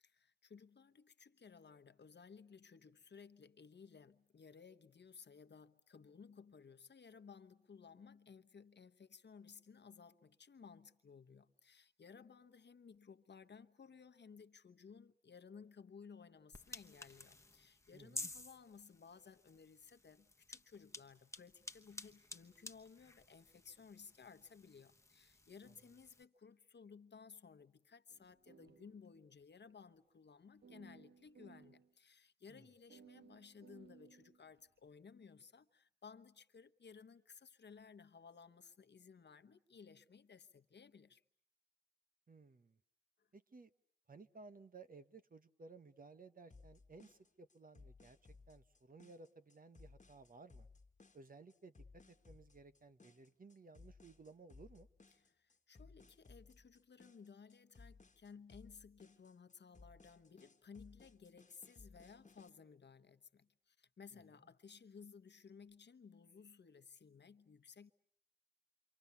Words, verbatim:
Çocuklarda küçük yaralarda özellikle çocuk sürekli eliyle yaraya gidiyorsa ya da kabuğunu koparıyorsa yara bandı kullanmak enfe- enfeksiyon riskini azaltmak için mantıklı oluyor. Yara bandı hem mikroplardan koruyor hem de çocuğun yaranın kabuğuyla oynamasını engelliyor. Yaranın Hımm. hava alması bazen önerilse de küçük çocuklarda pratikte bu pek mümkün olmuyor ve enfeksiyon riski artabiliyor. Yara Anladım. temiz ve kuru tutulduktan sonra birkaç saat ya da gün boyunca yara bandı kullanmak genellikle güvenli. Yara Hımm. iyileşmeye başladığında ve çocuk artık oynamıyorsa bandı çıkarıp yaranın kısa sürelerle havalanmasına izin vermek iyileşmeyi destekleyebilir. Hımm. Peki, panik anında evde çocuklara müdahale ederken en sık yapılan ve gerçekten sorun yaratabilen bir hata var mı? Özellikle dikkat etmemiz gereken belirgin bir yanlış uygulama olur mu? Şöyle ki evde çocuklara müdahale ederken en sık yapılan hatalardan biri panikle gereksiz veya fazla müdahale etmek. Hı Mesela hı. ateşi hızlı düşürmek için buzlu suyla silmek, yüksek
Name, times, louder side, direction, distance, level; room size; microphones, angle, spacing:
voice 1, 0.0-41.2 43.2-43.3 55.2-67.9, left 5 dB, 75° left, 1.0 m, -58 dB
sound 1, 16.5-26.2, left 2 dB, 15° left, 1.1 m, -53 dB
voice 2, 17.9-18.2 25.6-25.7 32.5-32.7 42.3-42.8 43.3-43.7 44.1-50.7 51.1-54.9 64.1-64.2, right 3 dB, 55° right, 1.1 m, -58 dB
sound 2, 28.1-29.4 29.7-29.8 30.6-31.9 32.9-34.9, right 5 dB, 80° right, 1.1 m, -62 dB
sound 3, 46.5-62.5, left 3 dB, 45° left, 1.3 m, -62 dB
28.5 x 25.0 x 7.0 m
wide cardioid pair, 75°, 18 cm